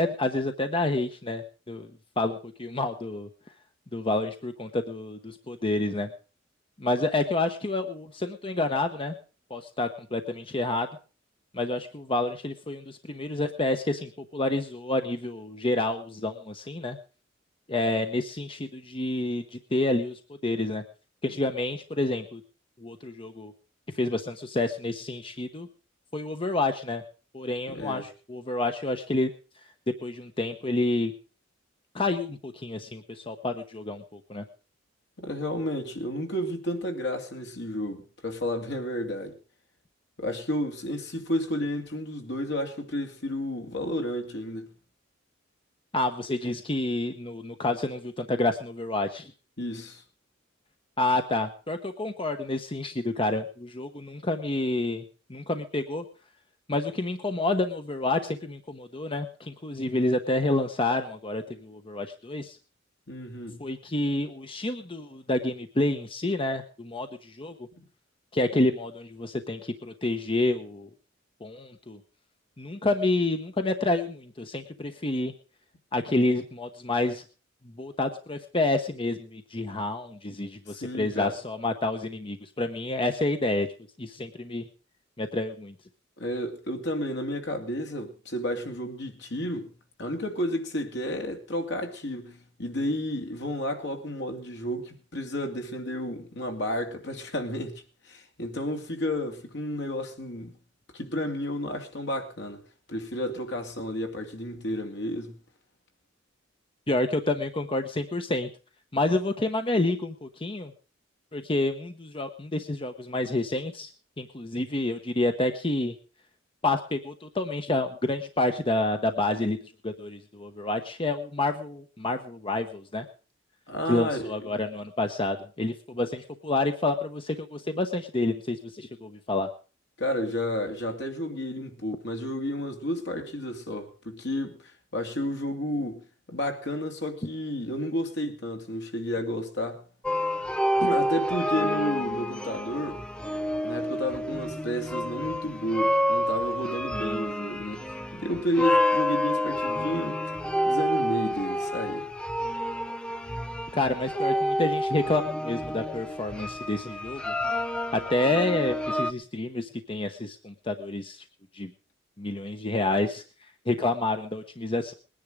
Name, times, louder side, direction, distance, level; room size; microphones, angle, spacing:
voice 1, 0.0-1.9 2.2-3.3 3.9-6.1 6.8-9.1 9.5-10.9 11.5-17.0 17.7-20.8 21.2-22.4 22.8-23.5 23.9-25.7 26.1-27.0 27.3-29.3 30.0-31.1 31.9-34.4 45.9-49.3 51.0-55.0 55.3-56.0 56.7-62.6 63.6-67.5 68.3-70.9 71.4-72.0 72.6-75.3 75.9-77.2 77.8-83.7 84.0-84.7 85.2-85.7 106.9-108.5 108.9-110.7 111.3-113.9 114.2-115.9 116.6-123.0 123.9-129.5 153.7-157.3 157.9-161.2 161.5-161.7 162.2-163.2 163.7-164.9, left 2 dB, 30° left, 1.0 m, -29 dB
voice 2, 27.7-28.1 35.2-39.4 40.2-44.7 49.6-50.0 63.1-63.7 80.7-81.4 86.2-89.7 90.0-100.5 100.9-102.6 102.9-105.4 123.7-124.5 130.0-139.8 140.8-143.0 143.6-150.2 150.6-152.1, left 1 dB, 65° left, 2.7 m, -31 dB
sound 1, 140.0-159.1, equal, 5° left, 0.6 m, -29 dB
20.5 x 10.5 x 5.0 m
head